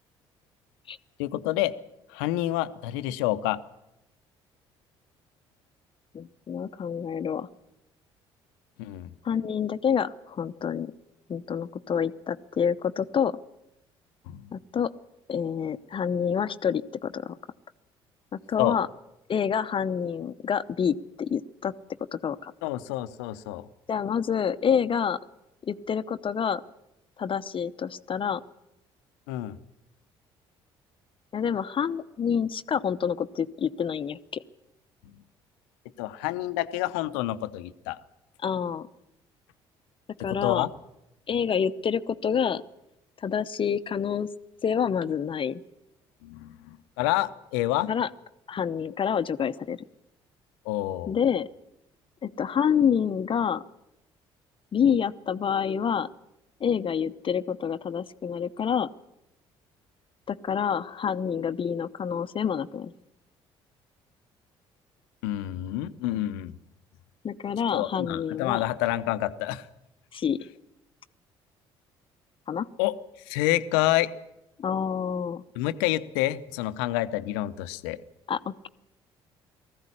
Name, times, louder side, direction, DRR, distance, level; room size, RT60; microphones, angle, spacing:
voice 1, 1.2-1.7 2.1-3.6 8.8-9.1 14.3-14.4 18.6-18.8 22.6-23.7 29.3-29.6 36.0-38.0 40.2-40.7 46.2-47.9 50.7-51.1 65.2-66.5 67.7-69.7 72.8-72.9 73.3-74.1 75.6-78.0, left 15 dB, 80° left, 12 dB, 0.8 m, -28 dB
voice 2, 6.1-7.5 9.2-10.9 11.3-13.4 14.5-14.9 15.3-17.4 18.3-18.9 19.3-21.7 22.1-22.5 23.9-25.2 25.7-26.6 27.2-28.4 31.3-34.4 38.4-38.9 40.2-40.6 41.3-42.6 43.2-44.3 44.6-45.6 47.9-48.1 48.5-49.8 51.1-51.5 52.2-53.6 54.7-56.1 56.6-58.9 60.3-62.9 67.2-68.6 70.1-70.5 72.5-72.7 74.6-75.4 78.3-78.7, left 7 dB, 45° left, 12 dB, 0.8 m, -27 dB
19.0 x 15.0 x 9.9 m, 0.89 s
hypercardioid pair, 60°, 13 cm